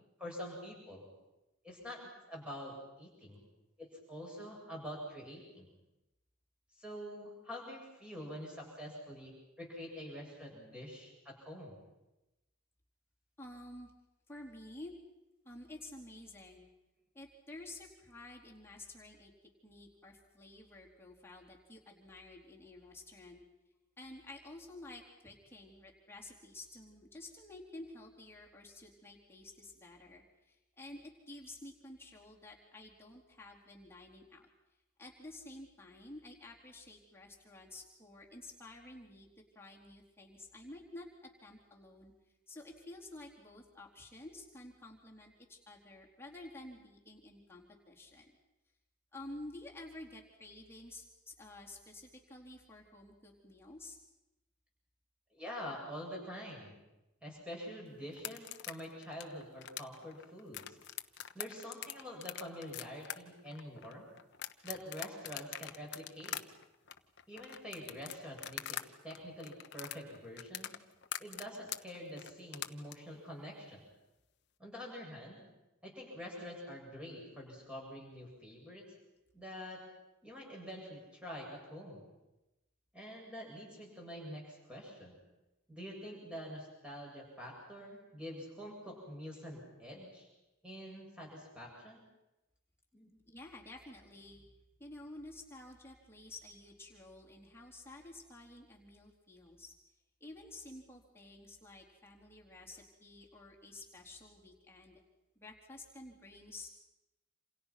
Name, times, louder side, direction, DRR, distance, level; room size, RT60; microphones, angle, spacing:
voice 1, 0.2-1.0 1.6-3.4 3.8-5.7 6.8-11.8 55.3-56.8 57.2-60.8 61.3-64.1 64.6-66.4 67.3-70.7 71.2-73.8 74.6-75.4 75.8-78.9 79.3-79.8 80.2-82.1 82.9-85.2 85.7-90.3 90.6-92.0 92.9-93.1, equal, 5° right, -2 dB, 7.8 m, -46 dB
voice 2, 13.4-13.9 14.3-14.9 15.4-16.7 17.1-19.3 19.6-23.4 24.0-34.5 35.0-39.3 39.5-42.1 42.5-48.3 49.1-54.0 93.3-94.5 94.8-99.7 100.2-105.0 105.4-106.7, left 2 dB, 10° left, -2 dB, 4.1 m, -51 dB
sound 1, 58.1-68.8 69.1-72.9, left 11 dB, 55° left, 1.1 m, -43 dB
28.5 x 28.0 x 6.1 m, 0.97 s
head